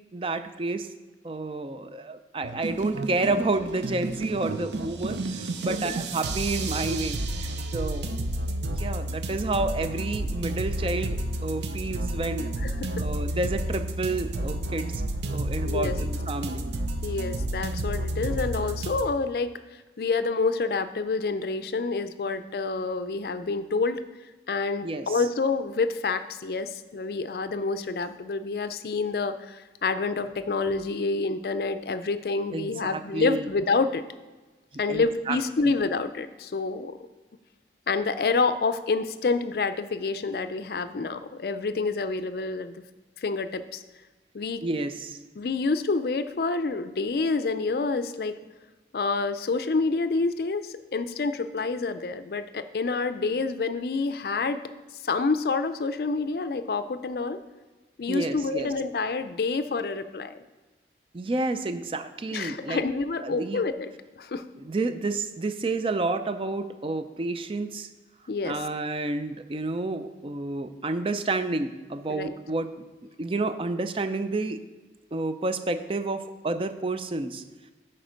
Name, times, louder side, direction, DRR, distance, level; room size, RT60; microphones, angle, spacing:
voice 1, 0.1-0.9 1.2-8.3 8.8-12.7 13.0-14.9 15.3-16.7 24.8-25.2 32.5-33.5 34.9-35.7 44.6-45.2 58.1-58.7 61.1-62.8 63.2-63.6 64.6-67.9 68.4-72.7 73.2-74.6 75.1-77.4, right 2 dB, 30° right, 10 dB, 0.4 m, -30 dB
Sakura E-Keys (Intro), 2.4-19.0, right 1 dB, 80° right, 0.6 m, -31 dB
voice 2, 5.7-6.0 12.6-13.0 15.6-16.0 17.0-19.5 20.0-24.0 24.5-34.0 34.8-37.0 37.9-42.7 43.2-43.8 44.3-44.6 45.4-48.4 48.9-54.6 55.0-57.4 58.0-60.4 62.3-63.9 64.2-64.4 68.3-68.6 72.1-72.3, left 4 dB, 60° left, 12 dB, 0.4 m, -28 dB
9.3 x 4.4 x 5.1 m, 1.2 s
head